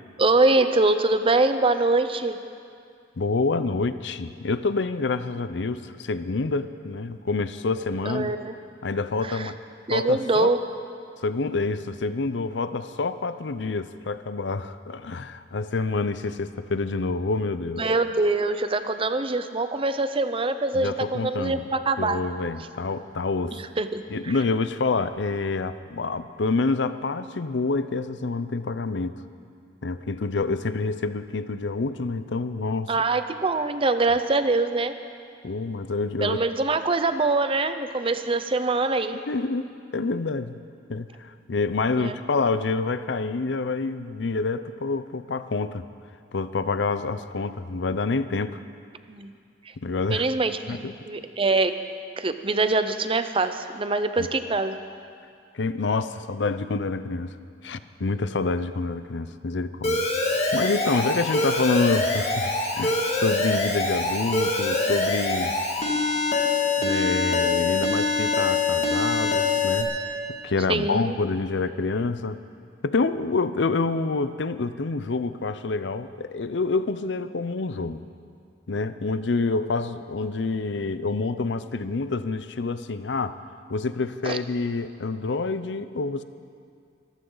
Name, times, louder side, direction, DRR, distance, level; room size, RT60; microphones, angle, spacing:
voice 1, 0.2-2.4 8.1-8.5 9.3-9.5 9.9-10.6 17.8-22.2 23.5-24.3 32.9-34.9 36.2-39.2 42.0-42.1 49.1-49.3 50.1-51.7 52.2-54.8 70.7-71.2 84.2-84.4, right 3 dB, 30° right, 10 dB, 0.7 m, -24 dB
voice 2, 3.2-8.3 8.8-9.6 9.9-10.5 11.2-17.9 20.7-21.7 22.0-23.6 24.1-29.2 29.8-33.0 35.4-36.4 39.3-40.6 40.9-45.9 46.3-48.6 49.8-50.3 50.7-50.9 54.2-54.3 55.5-57.3 57.6-65.6 66.8-69.9 70.4-72.4 72.8-78.0 78.7-83.4 83.7-86.2, left 3 dB, 85° left, 12 dB, 0.6 m, -27 dB
Alarm, 59.8-69.8, left 3 dB, 40° left, 2.1 m, -24 dB
24.5 x 14.5 x 4.0 m, 2.3 s
head